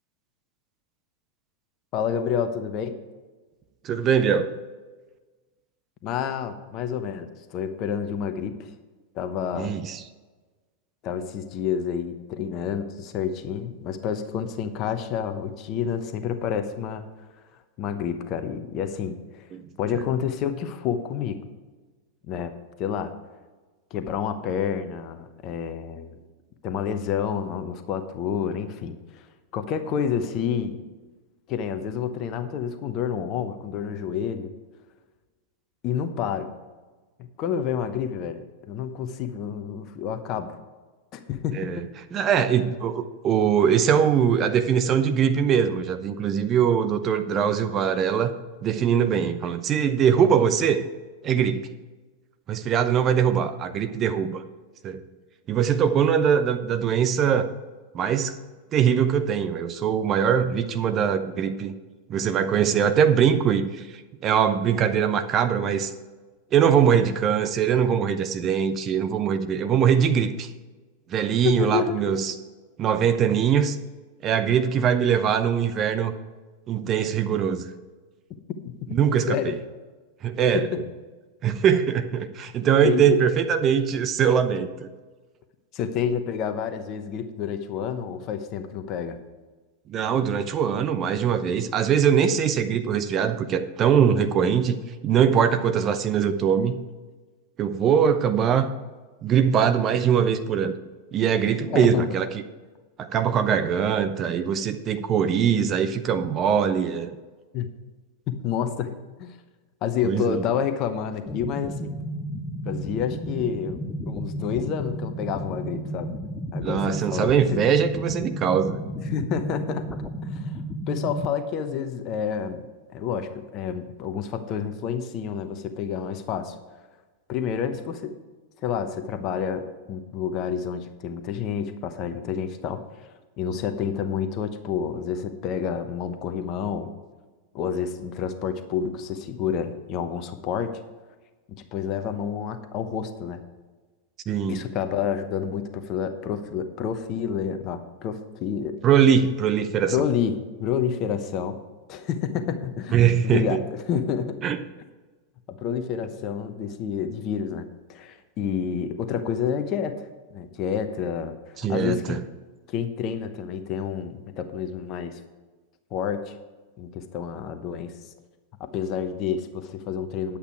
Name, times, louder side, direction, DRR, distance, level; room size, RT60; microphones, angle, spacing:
voice 1, 1.9-3.0 6.0-8.7 9.1-9.7 11.0-17.1 17.8-19.5 19.8-21.4 22.3-22.5 22.8-23.1 23.9-26.2 26.6-29.2 29.5-30.8 31.5-34.5 35.8-36.5 37.2-40.6 41.1-41.9 71.4-72.0 78.6-79.5 80.5-80.8 82.8-83.2 85.7-89.2 101.7-102.1 107.5-107.7 108.3-109.4 109.8-111.9 112.6-113.8 114.1-116.1 116.5-117.6 119.0-119.9 120.2-120.6 120.9-126.6 127.3-128.1 128.6-133.1 133.4-136.9 137.5-140.8 141.5-143.4 144.5-148.8 149.9-151.6 151.9-154.4 155.5-160.0 160.3-162.2 162.7-165.2 165.9-166.3 166.8-167.9 168.6-170.4, left 8 dB, 40° left, 9 dB, 1.0 m, -29 dB
voice 2, 3.8-4.4 9.6-10.0 19.5-19.6 41.6-41.8 42.1-48.3 48.6-50.8 51.2-51.6 52.5-54.4 54.8-55.0 55.5-57.5 57.9-58.4 58.7-61.7 62.1-63.8 64.2-65.9 66.5-70.5 71.1-72.3 72.8-73.8 74.2-76.1 76.7-77.6 78.9-79.5 80.2-80.7 81.4-84.9 89.9-94.8 95.0-96.8 97.6-98.7 99.2-100.7 101.1-102.4 103.0-107.1 110.0-110.4 116.6-118.8 144.3-144.6 148.8-150.0 152.9-153.6 154.4-154.6 161.6-162.2, right 8 dB, 30° right, 9 dB, 0.7 m, -22 dB
sound 1, 111.3-121.3, right 1 dB, 10° left, 0.8 m, -33 dB
10.0 x 8.6 x 4.7 m, 1.3 s
figure-of-eight pair, 90°, 0 cm